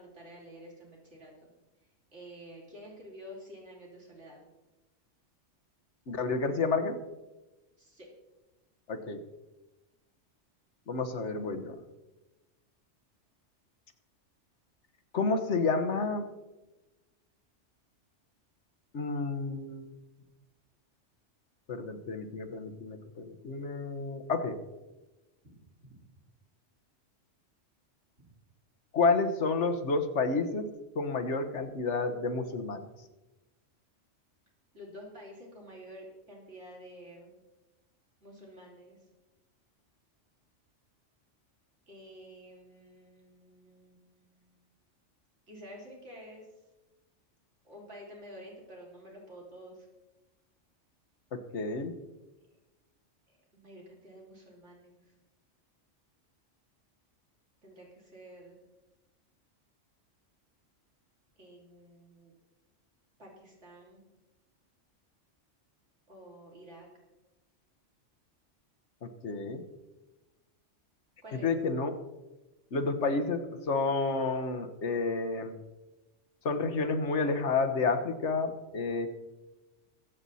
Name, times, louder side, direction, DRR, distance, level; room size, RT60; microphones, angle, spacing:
voice 1, 0.0-1.5 2.1-4.4 7.8-8.1 25.4-26.0 34.7-37.3 38.2-39.0 41.9-44.6 45.5-46.5 47.6-49.9 53.5-55.1 57.6-58.6 61.4-62.3 63.2-64.0 66.1-66.9 71.2-71.5, equal, 70° right, -2 dB, 3.7 m, -50 dB
voice 2, 6.1-7.0 8.9-9.2 10.9-11.8 15.1-16.3 18.9-19.9 21.7-24.6 28.9-32.9 51.3-51.9 69.0-69.7 71.4-71.9 72.7-75.6 76.4-79.1, left 4 dB, 70° left, 8 dB, 1.5 m, -30 dB
23.5 x 7.9 x 4.1 m, 1.1 s
omnidirectional pair, 1.2 m